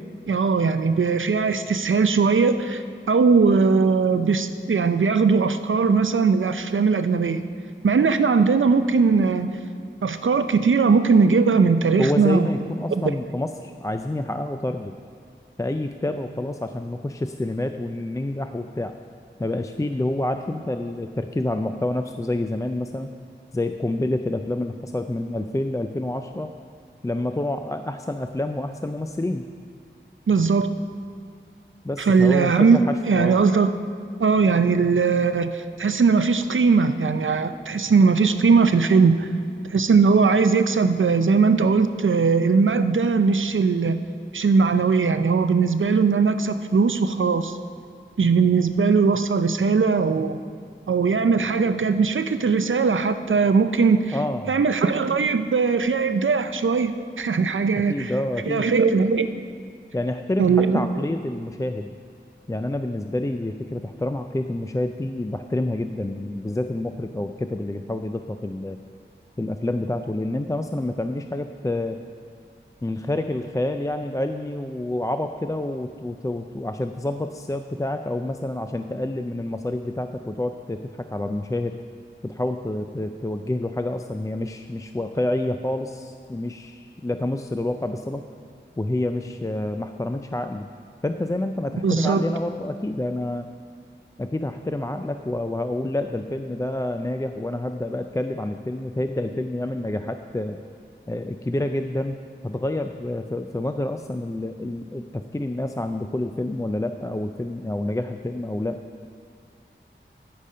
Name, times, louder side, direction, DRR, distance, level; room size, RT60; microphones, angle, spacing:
voice 1, 0.3-2.8 3.1-7.5 7.8-9.6 10.0-12.5 30.3-30.7 32.0-33.7 34.2-39.3 39.7-44.0 44.3-47.6 48.2-50.4 50.9-54.2 54.5-58.1 58.5-59.4 60.4-60.8 91.8-92.2, right 5 dB, 80° right, 10 dB, 0.5 m, -19 dB
voice 2, 12.0-14.9 15.6-19.0 19.4-23.1 23.5-26.5 27.0-29.4 31.8-33.4 54.1-54.6 57.9-58.7 59.9-61.9 62.5-68.8 69.4-72.0 72.8-80.8 81.1-81.7 82.2-88.2 88.8-90.7 91.0-93.5 94.2-100.6 101.1-102.2 102.4-108.8, left 1 dB, 15° left, 6 dB, 0.4 m, -28 dB
13.5 x 5.2 x 5.5 m, 2.2 s
wide cardioid pair, 40°, 20 cm